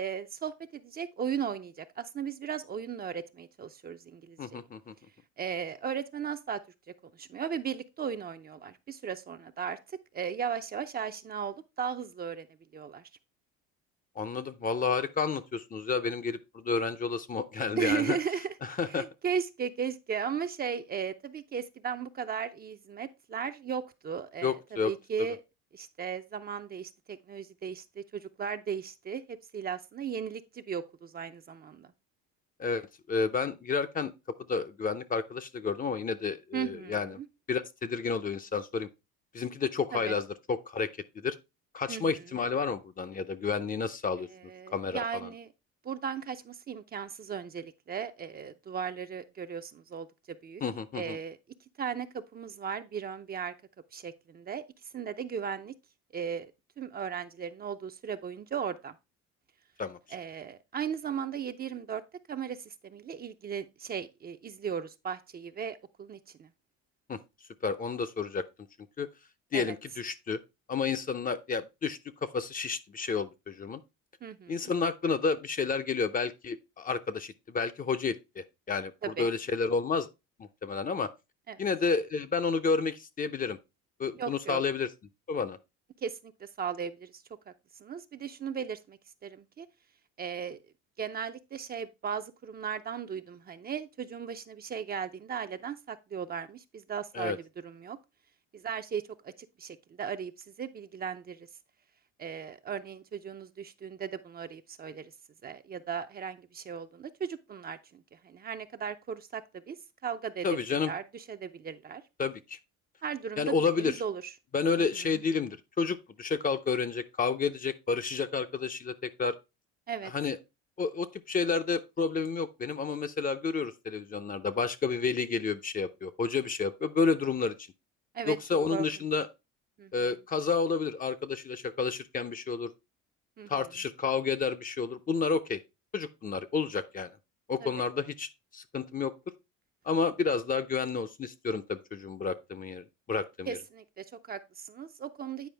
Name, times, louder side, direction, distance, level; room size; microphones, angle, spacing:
voice 1, 0.0-4.6 5.4-6.6 7.2-9.8 10.1-12.5 12.7-13.0 17.8-18.5 18.9-25.4 25.7-31.9 36.5-37.3 39.9-40.2 41.9-42.2 44.3-45.5 45.8-50.6 50.9-51.4 51.8-53.5 53.9-54.6 54.9-55.7 56.1-56.5 56.8-58.9 60.1-62.0 62.3-66.5 69.5-69.8 74.2-74.6 79.0-79.3 81.5-81.7 84.1-84.6 86.0-87.5 87.8-89.7 90.2-90.6 91.0-98.0 98.5-99.3 99.6-100.3 100.6-101.5 102.2-105.1 105.4-109.8 110.0-110.5 110.7-112.0 113.0-114.3 114.8-115.2 119.9-120.1 128.1-128.4 128.7-128.9 129.8-129.9 133.4-133.5 137.6-137.8 143.5-145.5, right 7 dB, 30° right, 0.5 m, -36 dB
voice 2, 4.4-4.9 14.2-18.2 18.6-19.1 24.4-24.9 32.6-34.1 34.5-37.2 37.5-38.9 39.3-40.9 41.2-41.4 41.7-44.3 44.7-45.3 50.6-51.2 59.8-60.0 67.1-67.2 67.6-68.4 69.0-69.1 69.5-70.4 70.7-73.8 74.5-80.1 80.4-81.1 81.6-83.6 84.0-84.9 85.3-85.6 97.1-97.4 110.4-110.9 112.2-112.6 113.4-113.9 114.5-118.9 119.2-119.3 120.0-120.4 120.8-127.7 128.3-129.3 129.9-132.7 133.5-135.6 135.9-137.1 137.5-139.1 139.9-143.6, left 5 dB, 30° left, 0.6 m, -30 dB
9.3 x 4.7 x 3.3 m
cardioid pair, 110°, 30 cm